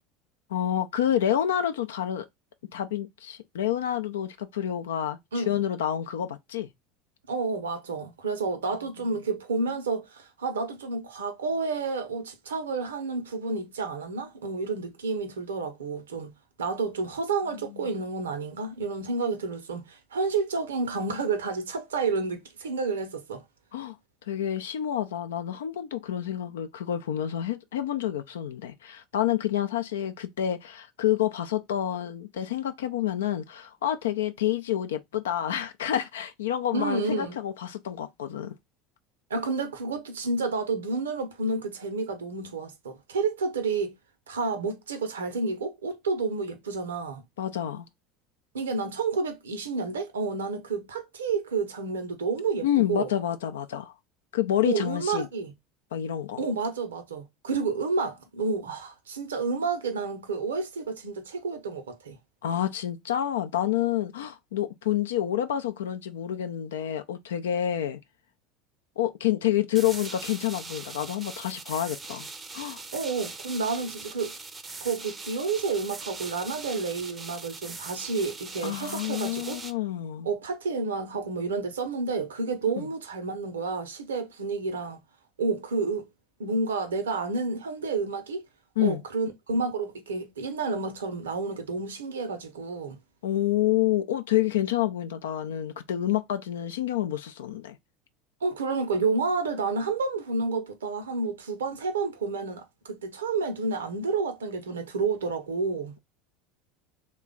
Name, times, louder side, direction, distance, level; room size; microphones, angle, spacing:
voice 1, 0.5-2.3 2.7-6.7 23.7-24.0 24.3-38.5 47.4-47.9 52.6-53.9 54.3-55.3 55.9-56.4 62.4-68.0 69.0-72.3 72.5-72.8 78.6-80.3 82.8-82.9 88.8-89.0 93.2-97.8, left 11 dB, 75° left, 0.5 m, -28 dB
voice 2, 7.3-16.3 16.6-23.4 36.7-37.4 39.3-43.9 44.3-47.2 48.5-53.1 54.6-55.5 56.4-62.2 72.9-74.4 74.8-79.6 80.2-85.0 85.4-86.1 86.4-88.5 88.8-93.0 98.4-105.9, right 4 dB, 80° right, 0.7 m, -30 dB
sound 1, 69.7-79.7, right 3 dB, 20° right, 0.6 m, -41 dB
3.3 x 2.3 x 3.7 m
figure-of-eight pair, 75°, 0 cm